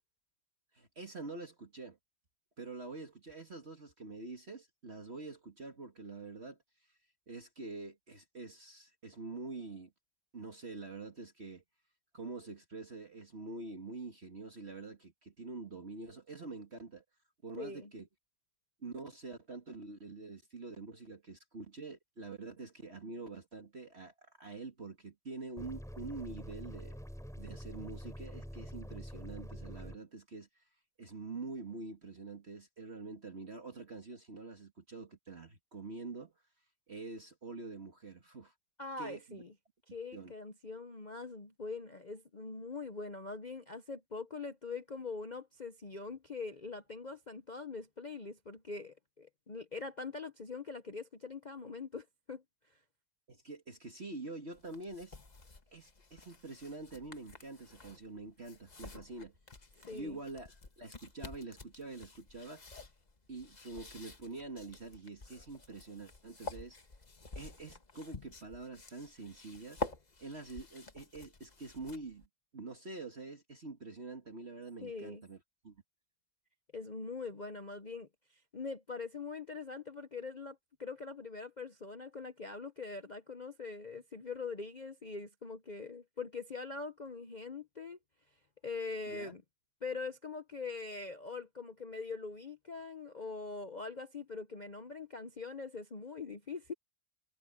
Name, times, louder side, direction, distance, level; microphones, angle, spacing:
voice 1, 0.7-2.0 2.6-6.6 7.3-9.9 10.3-11.6 12.1-17.0 17.4-18.1 18.8-27.0 27.4-30.6 31.0-36.3 36.9-38.5 39.0-39.4 40.1-40.3 53.3-55.2 55.7-59.3 59.9-62.6 63.3-66.8 67.3-69.8 70.2-72.3 72.5-75.4 75.6-75.8 89.1-89.3, right 3 dB, 35° right, 2.1 m, -46 dB
voice 2, 17.6-17.9 38.8-39.5 39.9-52.4 59.9-60.2 74.8-75.2 76.7-88.0 88.6-89.4 89.8-96.7, left 4 dB, 60° left, 0.4 m, -43 dB
sound 1, 25.6-30.0, equal, ahead, 5.4 m, -46 dB
sound 2, 54.5-72.3, left 2 dB, 25° left, 1.2 m, -49 dB
omnidirectional pair, 2.0 m